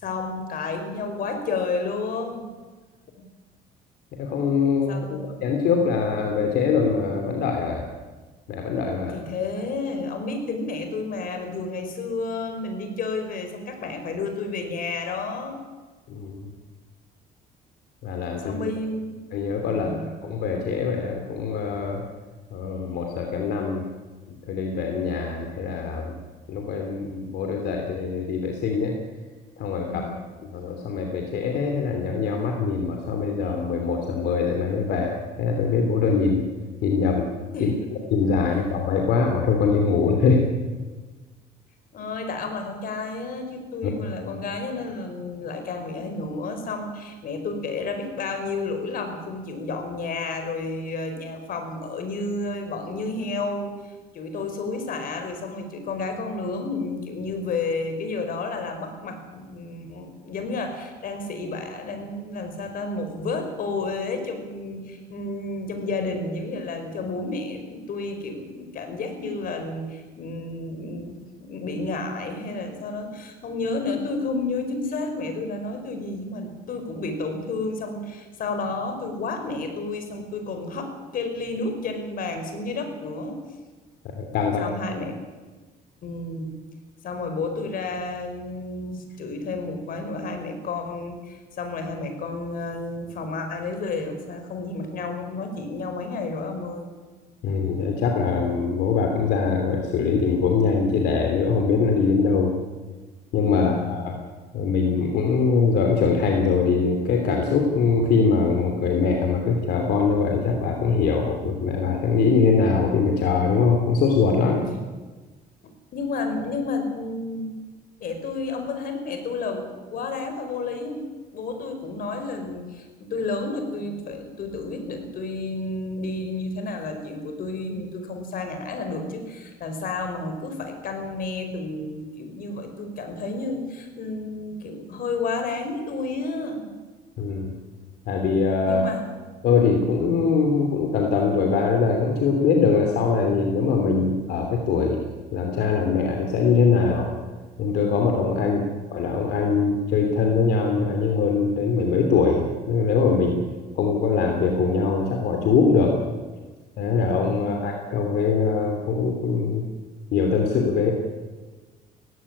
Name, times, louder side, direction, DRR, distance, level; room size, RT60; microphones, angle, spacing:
voice 1, 0.0-2.5 4.9-5.4 9.1-15.6 18.4-19.2 19.7-20.2 29.8-30.1 37.5-37.9 41.9-83.4 84.6-85.2 86.0-86.5 87.0-96.9 103.5-104.1 115.9-117.6 118.0-121.1 121.3-136.7 138.6-139.0 157.4-157.9, left 3 dB, 55° left, 6 dB, 5.1 m, -31 dB
voice 2, 4.2-7.8 8.5-9.1 16.1-16.4 18.0-18.6 19.3-22.0 22.5-23.9 24.5-26.2 26.5-28.9 29.6-30.1 30.5-36.5 36.8-37.3 37.6-37.7 38.1-40.5 84.1-84.6 97.4-102.5 103.3-104.1 104.5-114.7 137.2-137.5 138.1-138.9 139.4-145.0 145.3-147.1 147.6-148.7 148.9-153.4 153.8-155.9 156.8-159.6 160.1-160.9, left 5 dB, 75° left, 3 dB, 3.1 m, -22 dB
18.0 x 16.0 x 9.9 m, 1.3 s
cardioid pair, 110°, 17 cm